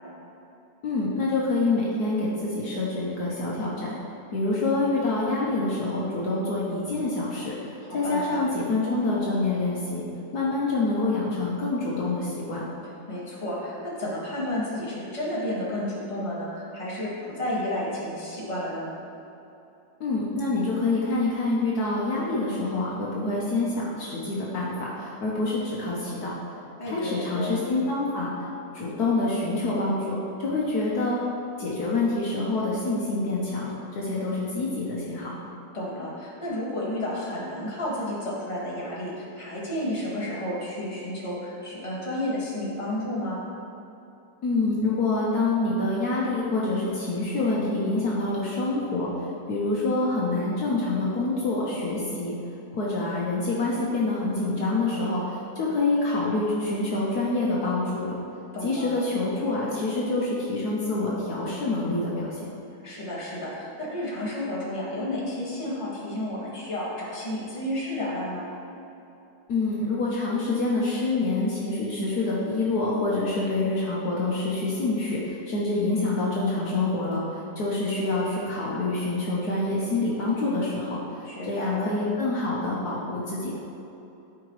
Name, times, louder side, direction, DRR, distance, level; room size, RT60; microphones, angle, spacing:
voice 1, 0.8-3.9 4.3-10.0 10.3-12.6 20.0-26.3 26.8-28.3 28.7-31.2 31.6-35.3 44.4-49.1 49.5-52.4 52.7-58.1 58.6-62.5 69.5-81.0 81.4-83.6, left 2 dB, 65° left, -5 dB, 1.5 m, -26 dB
voice 2, 7.8-8.4 13.1-18.9 26.8-27.5 35.7-43.4 58.5-58.9 62.8-68.5 81.3-81.9, left 1 dB, 20° left, -7 dB, 1.7 m, -31 dB
13.0 x 4.9 x 3.2 m, 2.9 s
omnidirectional pair, 1.9 m